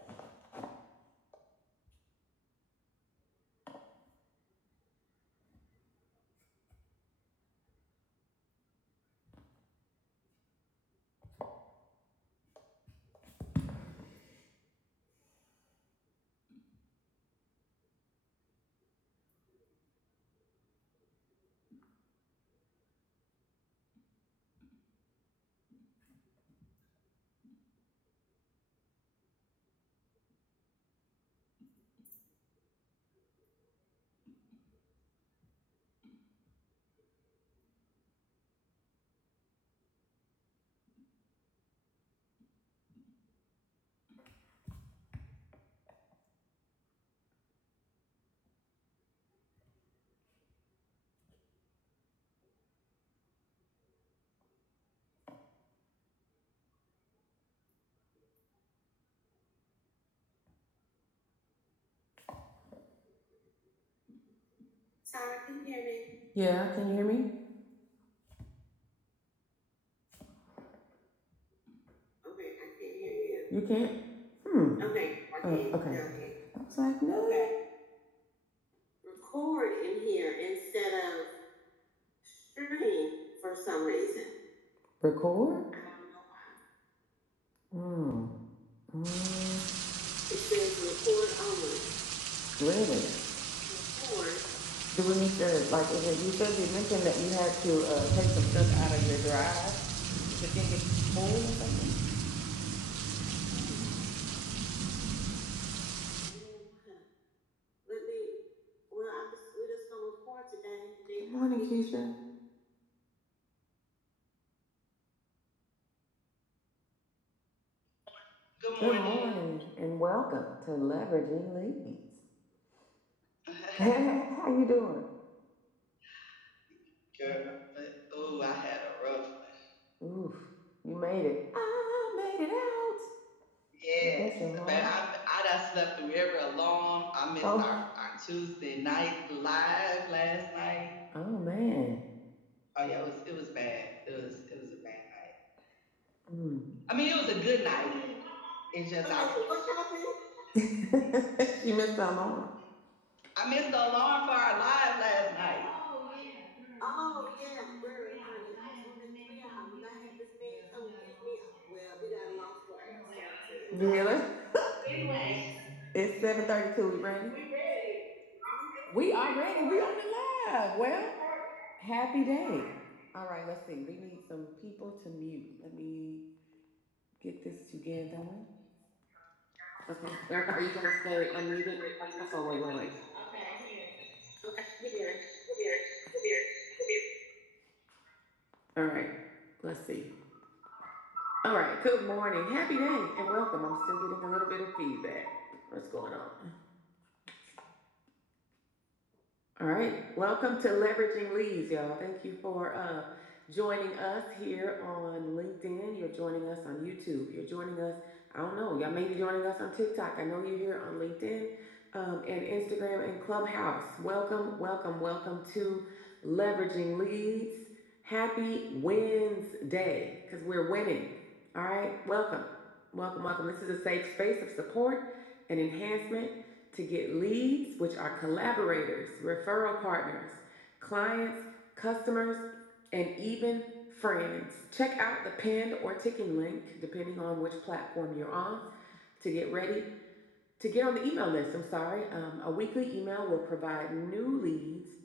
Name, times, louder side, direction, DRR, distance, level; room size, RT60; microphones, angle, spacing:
voice 1, 0.1-0.7 11.4-11.5 13.5-14.1 62.3-62.4 65.1-66.1 66.4-67.4 70.6-70.7 72.2-74.0 74.4-77.5 79.0-81.3 82.6-84.3 85.0-86.6 87.7-88.4 88.9-89.8 90.3-91.8 92.6-93.4 93.7-94.4 94.9-99.8 100.3-101.9 103.5-104.2 106.2-107.0 107.9-108.4 108.9-112.3 118.1-118.2 118.8-122.0 123.8-125.1 127.4-127.6 130.0-130.5 130.8-133.1 134.0-134.9 137.4-137.7 141.1-142.0 146.3-146.8 149.0-152.5 153.2-153.3 155.4-155.5 156.8-164.8 165.9-167.3 168.9-171.1 171.8-172.7 173.1-176.2 177.2-178.4 179.9-183.5 183.8-187.0 188.8-189.1 189.6-190.1 191.4-194.4 194.8-195.2 195.7-196.5 199.6-217.5 218.0-221.1 221.5-222.5 222.9-226.3 226.7-231.4 231.8-232.4 232.9-233.6 233.9-239.8 240.6-244.9, left 1 dB, 10° left, 1 dB, 0.3 m, -34 dB
goog rain and thunder, 89.0-106.3, right 6 dB, 80° right, 0.4 m, -34 dB
voice 2, 118.6-119.3 123.4-123.9 126.0-126.4 127.1-129.7 133.8-134.3 134.7-140.9 142.7-145.3 146.9-148.0 148.7-149.3 153.4-155.7 164.9-165.3, left 3 dB, 40° left, 4 dB, 0.7 m, -32 dB
voice 3, 147.7-148.9 155.6-160.1 160.4-162.5 162.8-164.1 164.8-165.9 167.0-168.0 168.4-168.8 169.2-169.9 170.9-171.8 172.4-172.7 179.6-181.0 183.1-183.9 190.6-191.5 192.7-194.9 195.2-195.3, right 1 dB, 45° right, -5 dB, 0.9 m, -41 dB
9.6 x 3.4 x 3.2 m, 1.2 s
head